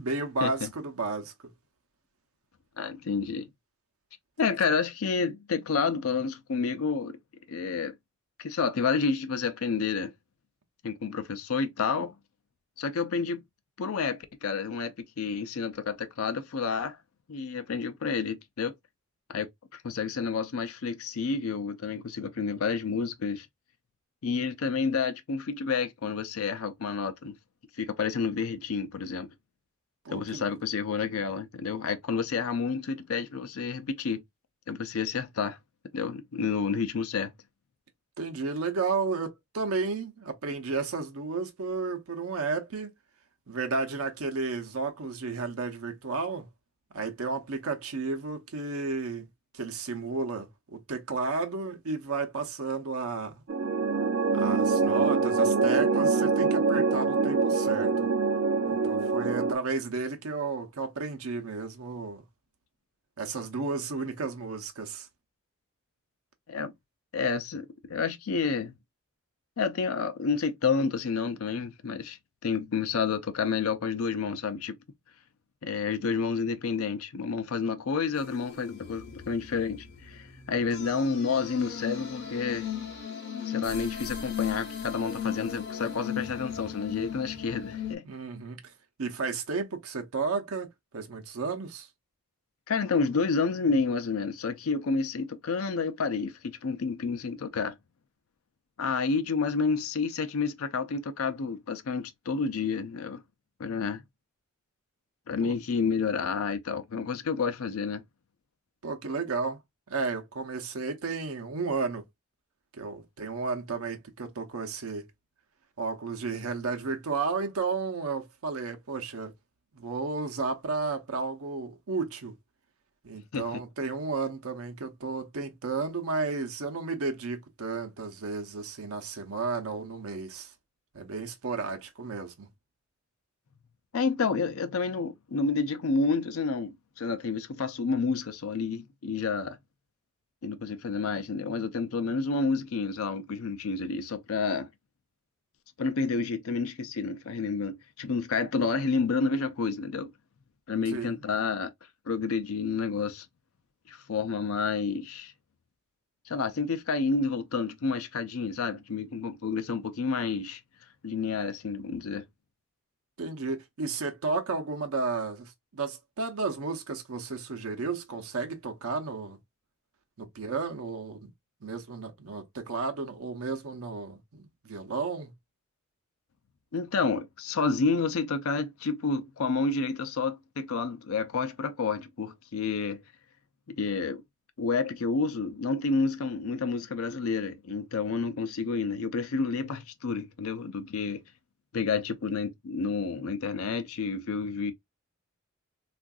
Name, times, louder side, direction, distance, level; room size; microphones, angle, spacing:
voice 1, 0.0-1.3 30.0-30.5 38.2-42.9 43.5-46.5 46.9-49.3 49.5-53.4 54.3-58.1 58.7-62.2 63.2-65.1 88.0-88.6 89.0-90.7 90.9-91.9 105.4-105.6 108.8-109.6 109.9-112.0 112.7-115.1 115.8-119.3 119.7-122.3 123.0-130.5 130.9-132.5 150.9-151.1 163.2-169.4 170.2-171.3 171.6-175.3, right 4 dB, 90° right, 0.7 m, -32 dB
voice 2, 2.8-3.5 4.4-7.2 7.5-7.9 8.4-10.1 10.8-12.1 12.8-13.4 13.8-17.0 17.3-18.7 19.3-19.5 19.7-23.5 24.2-27.3 27.8-29.3 30.1-34.2 34.7-35.6 35.9-37.3 66.5-66.7 67.1-68.8 69.6-74.8 75.6-82.7 83.4-88.1 92.7-97.7 98.8-103.2 103.6-104.0 105.3-108.0 123.3-123.4 133.9-139.6 140.4-144.7 145.8-150.1 150.7-151.7 152.1-153.3 153.9-155.3 156.3-160.6 161.0-162.2 176.7-183.0 183.8-184.2 184.6-191.2 191.7-194.7, left 5 dB, 80° left, 0.5 m, -29 dB
sound 1, 53.5-59.5, right 4 dB, 55° right, 0.3 m, -25 dB
sound 2, 78.2-88.0, left 8 dB, 50° left, 0.8 m, -37 dB
3.5 x 2.5 x 2.3 m
head